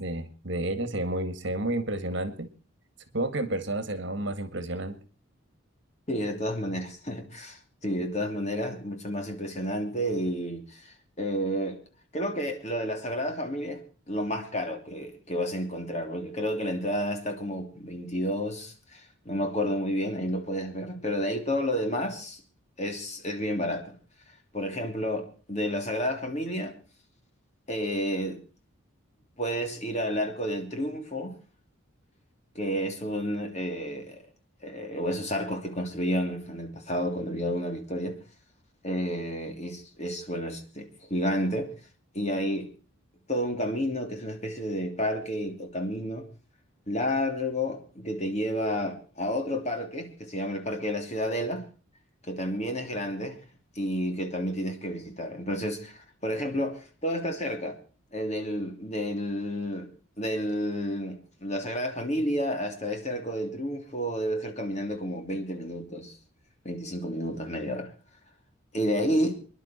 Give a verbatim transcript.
de, de ella, se ve muy, se ve muy impresionante. Supongo que en persona será aún más impresionante. Sí, de todas maneras. Sí, de todas maneras, mucho más impresionante y eh, creo que lo de la Sagrada Familia es lo más caro que, que vas a encontrar, porque creo que la entrada está como veintidós, no me acuerdo muy bien, ahí lo puedes ver, pero de ahí todo lo demás es, es bien barato. Por ejemplo, de la Sagrada Familia, eh, puedes ir al Arco del Triunfo, que es un, eh, eh, o esos arcos que construían en el pasado cuando había una victoria. Eh, y es, es, bueno, es este, gigante, y hay todo un camino que es una especie de parque y- o camino largo que te lleva a otro parque que se llama el Parque de la Ciudadela, que también es grande y que también tienes que visitar. Entonces, por ejemplo, todo está cerca, eh, del, del, del- la Sagrada Familia hasta este Arco del Triunfo debe ser caminando como veinte minutos, veinticinco minutos, media hora. Y de ahí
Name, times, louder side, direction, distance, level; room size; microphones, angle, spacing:
voice 1, 0.0-2.5 3.1-5.0, right 1 dB, 55° right, 2.0 m, -31 dB
voice 2, 6.1-11.8 12.1-13.8 14.1-22.4 22.8-23.9 24.5-26.7 27.7-28.4 29.4-31.3 32.5-34.2 34.6-38.2 38.8-41.7 42.1-42.7 43.3-46.2 46.9-51.6 52.3-53.4 53.7-57.8 58.1-59.9 60.2-66.1 66.6-67.9 68.7-69.4, equal, 30° left, 2.9 m, -30 dB
26.5 x 11.0 x 4.4 m
head